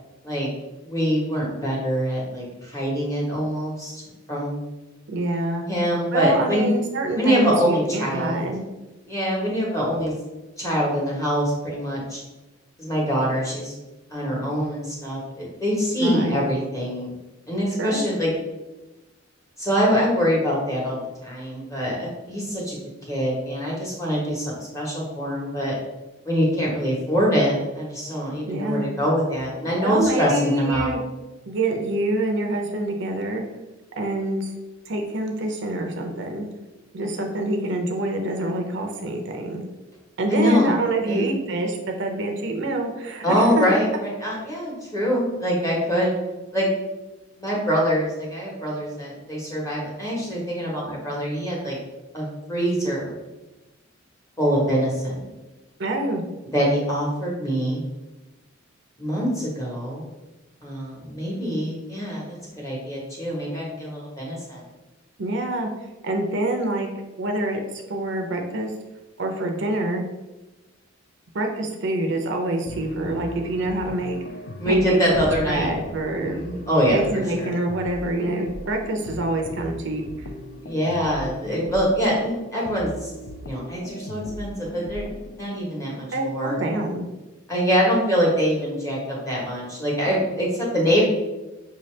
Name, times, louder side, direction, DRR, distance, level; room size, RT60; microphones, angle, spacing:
voice 1, 0.8-4.0 4.3-4.6 5.7-6.7 7.2-8.4 9.1-10.1 10.6-12.2 12.8-13.8 14.1-17.1 17.5-18.3 19.6-22.8 23.1-25.8 26.2-30.9 40.3-41.3 43.2-46.1 46.5-46.7 47.4-51.8 52.1-53.2 54.4-55.2 56.5-57.8 59.0-60.1 60.6-64.6 74.6-75.7 76.2-77.5 80.6-83.1 83.4-85.1 85.4-86.6 87.5-91.0, equal, 15° left, -4 dB, 1.2 m, -24 dB
voice 2, 5.1-5.6 6.1-8.7 16.0-16.4 17.8-18.1 28.5-28.9 29.8-31.0 31.5-33.4 34.0-34.5 34.9-36.5 36.9-39.6 40.2-43.6 55.8-56.2 65.2-65.7 66.0-66.9 67.2-68.7 69.2-70.0 71.3-74.2 74.7-76.4 76.9-80.3 86.1-87.1, right 2 dB, 60° right, 3 dB, 0.6 m, -26 dB
sound 1, 72.7-85.5, left 1 dB, 60° left, 0.4 m, -39 dB
Explosion, 75.1-76.8, equal, 85° left, 1.0 m, -36 dB
5.5 x 2.8 x 3.2 m, 1.1 s
head